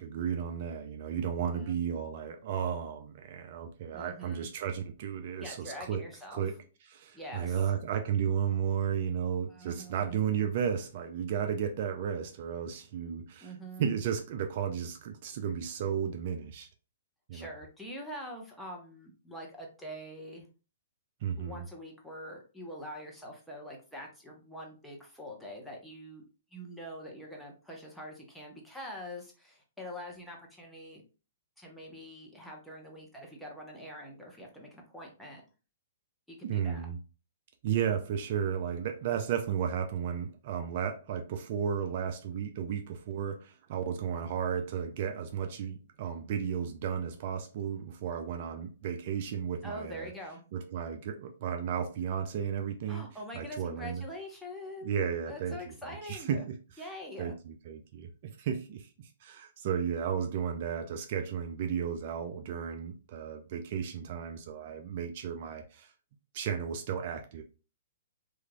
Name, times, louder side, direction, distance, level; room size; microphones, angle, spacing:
voice 1, 0.0-6.0 6.3-6.6 6.8-13.5 13.8-16.7 17.3-17.5 21.2-21.6 36.4-37.0 37.6-50.1 50.5-53.0 53.3-54.0 54.8-55.7 56.0-56.6 57.2-58.1 58.4-65.9 66.3-67.4, right 8 dB, 50° right, 0.3 m, -33 dB
voice 2, 1.4-1.8 3.9-4.5 5.4-6.5 7.1-7.7 9.5-10.2 13.4-13.9 17.3-20.5 21.4-26.2 26.5-31.0 31.6-35.4 36.3-36.9 49.6-50.4 52.9-55.0 55.3-56.5 56.8-57.4, equal, ahead, 0.8 m, -44 dB
3.0 x 2.4 x 2.2 m
hypercardioid pair, 125°, 0 cm